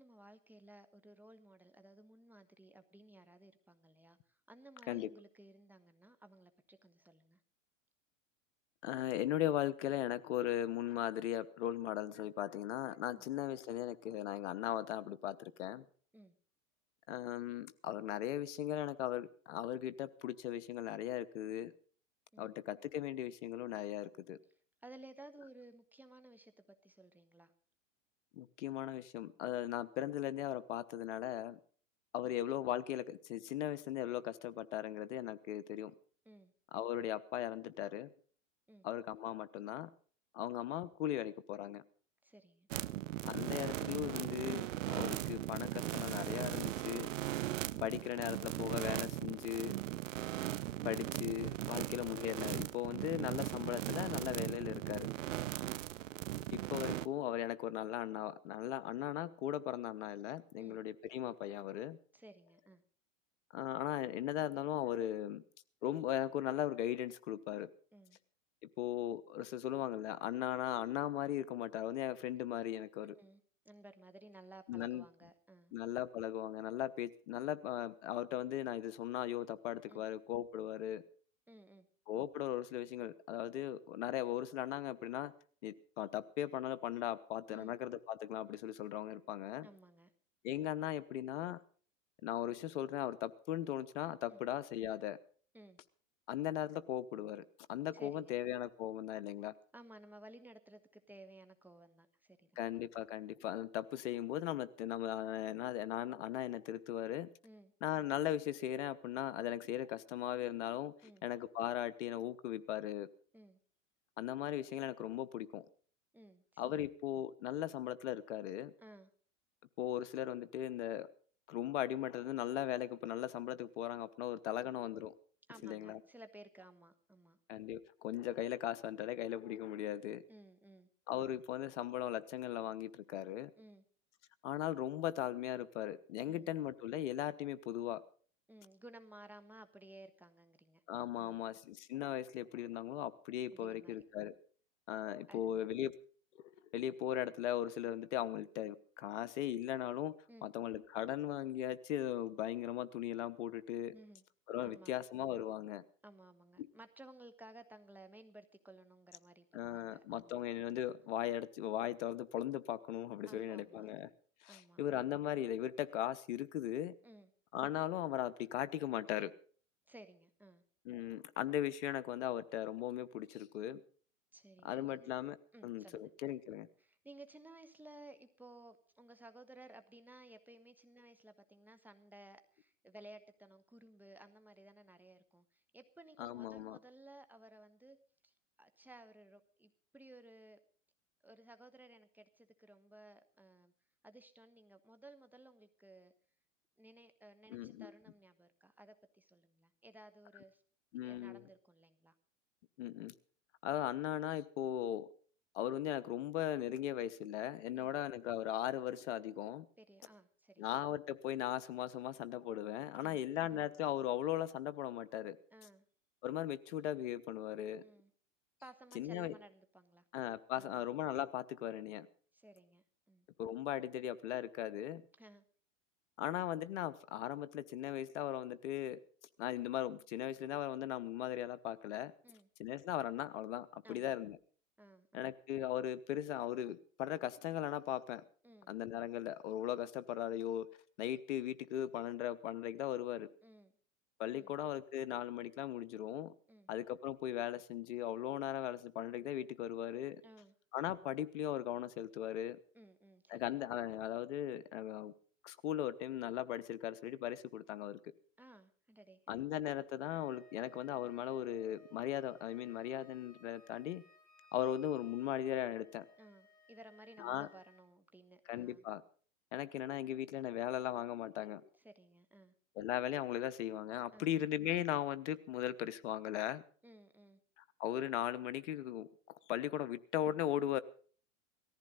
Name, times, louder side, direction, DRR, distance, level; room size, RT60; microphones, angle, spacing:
voice 1, 0.0-7.4 13.1-13.3 16.1-16.4 22.3-22.5 24.8-27.5 32.2-32.3 36.2-36.5 38.7-38.9 42.2-42.7 47.7-47.9 60.6-60.8 62.1-62.8 67.9-68.2 73.0-75.7 79.9-80.0 81.5-81.9 87.5-87.8 89.6-90.1 94.3-94.4 95.5-95.8 97.9-98.4 99.7-102.5 107.4-107.7 111.0-111.2 113.3-113.6 116.1-116.8 118.8-119.1 124.6-124.7 125.5-127.4 130.3-130.9 133.6-133.8 136.2-136.5 138.5-140.8 141.2-141.4 143.5-144.0 145.3-145.8 150.3-150.5 153.9-154.2 154.6-154.9 156.0-160.4 163.3-163.9 164.5-164.8 167.0-167.3 169.9-170.6 174.3-175.1 175.5-176.1 176.8-188.0 188.2-190.6 191.2-193.7 194.0-196.1 196.8-200.6 200.9-202.1 207.7-208.0 209.8-210.8 213.0-213.2 215.5-215.8 217.8-218.1 218.6-220.0 220.5-220.8 222.3-223.3 225.2-225.4 232.2-232.5 233.8-234.2 234.8-235.3 238.4-238.7 243.4-243.7 244.3-244.5 246.5-246.7 250.2-250.5 252.7-253.6 258.4-259.4 266.2-268.8 271.8-272.5 274.1-274.3 276.8-277.4, right 1 dB, 5° right, 9 dB, 1.5 m, -58 dB
voice 2, 8.8-15.9 17.1-21.7 22.4-24.4 28.4-31.6 32.1-35.9 36.7-38.1 38.8-39.9 40.3-41.8 43.2-47.1 47.8-49.7 50.8-55.1 56.5-62.0 63.5-65.4 65.8-67.7 68.8-73.1 74.7-75.0 75.7-81.0 82.1-85.3 85.6-89.7 90.4-91.6 92.2-95.2 96.3-97.4 97.7-99.5 102.6-107.3 107.8-110.9 111.2-113.1 114.2-115.6 116.6-118.7 119.8-121.1 121.5-125.1 125.6-126.0 127.5-130.2 131.1-133.5 134.4-138.0 140.9-144.3 144.9-145.9 146.7-150.1 150.4-153.9 154.5-155.8 156.6-156.7 159.5-164.1 164.4-166.9 167.5-169.3 170.8-173.8 174.6-175.4 175.6-176.7 186.2-186.8 197.5-197.9 200.9-201.4 202.8-203.1 203.6-205.1 205.5-209.7 210.6-215.4 216.2-217.8 218.9-219.3 220.1-222.1 223.4-225.0 226.2-229.0 229.4-232.1 232.6-234.4 235.1-238.2 238.7-240.7 241.0-243.3 244.2-246.3 246.7-250.2 250.7-252.6 253.3-255.1 255.4-258.0 259.3-264.0 264.5-266.0 267.2-267.5 268.5-269.0 269.5-271.6 272.8-276.6 277.6-280.8, left 12 dB, 65° left, 16 dB, 1.1 m, -38 dB
sound 1, 42.7-57.1, right 14 dB, 75° right, 0.8 m, -39 dB
Wind instrument woodwind instrument, 260.0-267.9, left 1 dB, 20° left, 5.9 m, -63 dB
18.5 x 14.5 x 3.9 m, 0.44 s
hypercardioid pair, 115°, 39 cm